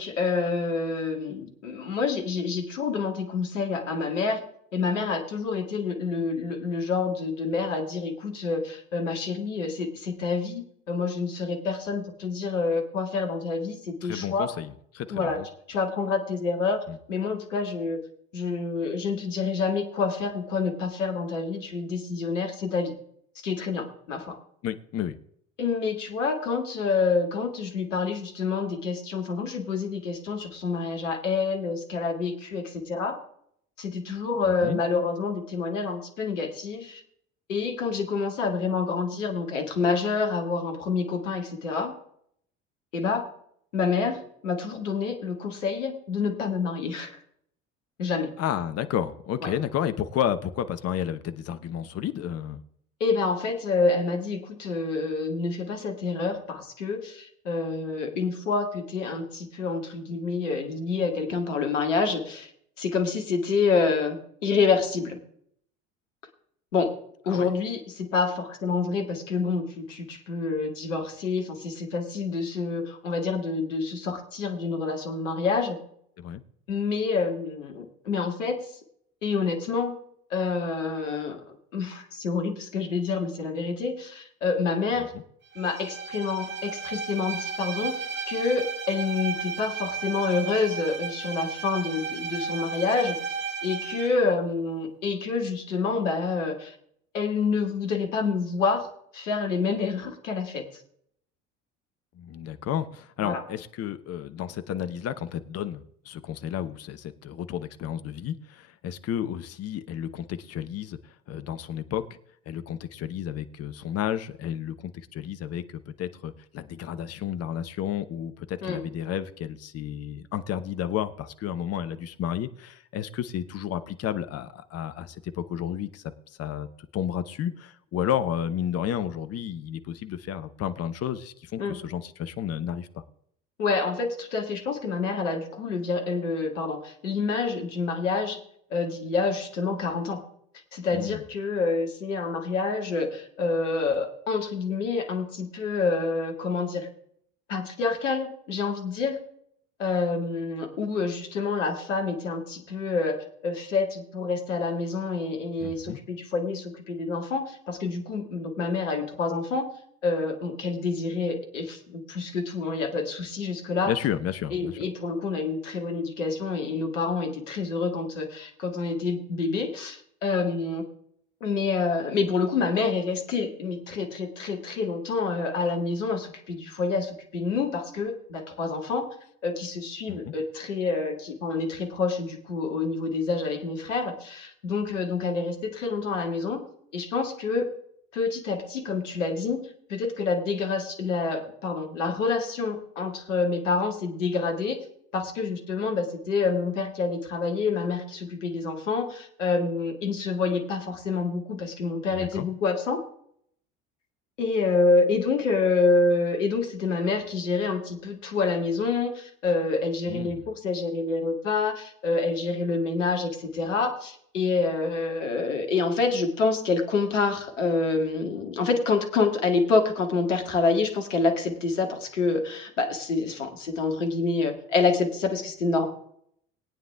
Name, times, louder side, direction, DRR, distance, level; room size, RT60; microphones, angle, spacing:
voice 1, 0.0-4.4 4.7-14.5 15.1-15.4 15.7-16.8 17.1-18.0 18.3-22.9 23.4-24.4 25.6-33.2 33.8-37.0 37.5-41.9 42.9-43.3 43.7-47.2 48.0-48.3 49.4-49.5 53.0-62.5 62.8-65.2 66.7-67.0 67.3-75.8 76.7-78.7 79.2-80.0 80.3-81.4 81.7-85.1 85.6-93.2 93.6-96.8 97.1-98.9 99.1-100.7 103.2-103.4 118.6-118.8 131.6-131.8 133.6-138.4 138.7-140.2 140.7-146.9 147.5-149.2 149.8-153.2 153.4-159.7 160.0-163.9 164.5-170.8 171.4-179.1 179.4-186.6 186.9-187.7 188.1-194.8 195.1-203.0 204.4-225.9, left 4 dB, 75° left, 4 dB, 2.0 m, -27 dB
voice 2, 14.0-15.5 16.9-17.0 24.6-25.2 34.4-34.8 48.4-52.6 67.3-67.5 76.2-76.4 85.0-85.1 102.2-111.0 111.3-112.2 112.5-126.0 126.4-126.7 126.9-133.0 140.9-141.2 155.6-156.0 163.9-164.8 180.1-180.3 202.1-202.5 210.1-210.4, left 10 dB, 40° left, 12 dB, 1.0 m, -32 dB
Bowed string instrument, 85.5-94.2, right 5 dB, 30° right, 2.5 m, -34 dB
20.0 x 9.1 x 3.5 m, 0.67 s
figure-of-eight pair, 60°, 38 cm